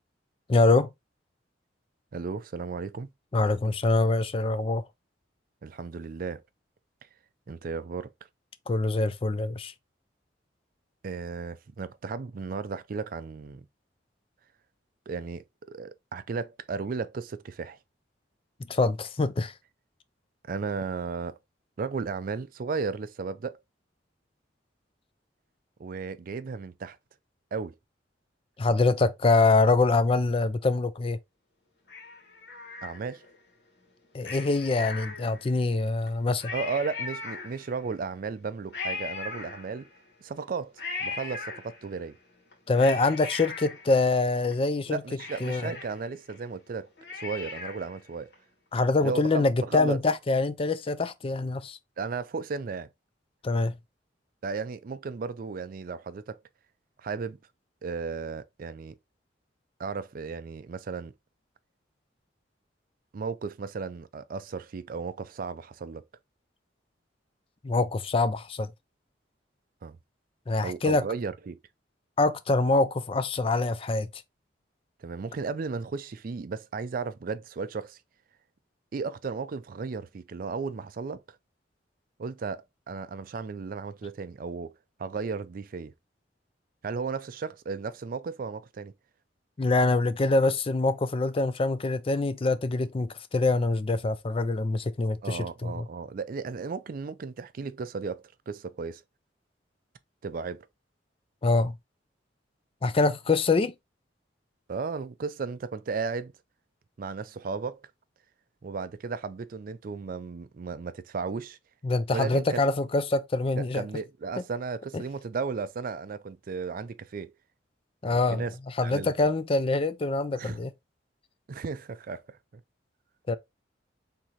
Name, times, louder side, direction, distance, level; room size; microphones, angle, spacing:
voice 1, 0.5-0.9 3.3-4.8 8.7-9.7 18.6-19.5 28.6-31.2 34.1-36.5 42.7-45.0 45.4-45.7 48.7-51.8 53.4-53.7 67.6-68.7 70.5-71.1 72.2-74.1 89.6-95.9 101.4-101.7 102.8-103.7 111.8-113.8 114.9-115.0 118.0-118.5 118.8-120.7 123.3-123.4, left 3 dB, 30° left, 0.4 m, -25 dB
voice 2, 2.1-3.1 5.6-6.4 7.5-8.1 11.0-13.7 15.1-17.8 20.4-21.4 21.8-23.6 25.8-27.0 27.5-27.7 32.8-33.2 36.5-39.9 40.2-40.7 41.0-42.2 44.9-46.9 47.1-48.3 49.0-50.0 52.0-52.9 54.4-56.4 57.0-57.4 57.8-59.0 59.8-61.1 63.1-66.0 69.8-70.0 70.6-71.6 75.0-78.0 78.9-81.2 82.2-84.7 85.0-85.9 86.8-88.9 95.2-99.0 100.2-100.7 104.7-106.3 107.0-107.8 108.6-111.6 112.1-112.6 113.6-117.3 118.1-118.6 118.8-119.1 120.4-120.6 121.5-122.4, right 5 dB, 50° right, 0.4 m, -35 dB
Cat, 31.9-33.4 34.2-35.6 36.1-36.2 36.4-37.9 38.7-40.1 40.8-42.0 42.5-44.5 44.8-44.9 45.2-48.0 48.3-48.4, left 4 dB, 65° left, 2.2 m, -38 dB
4.5 x 3.6 x 2.9 m
head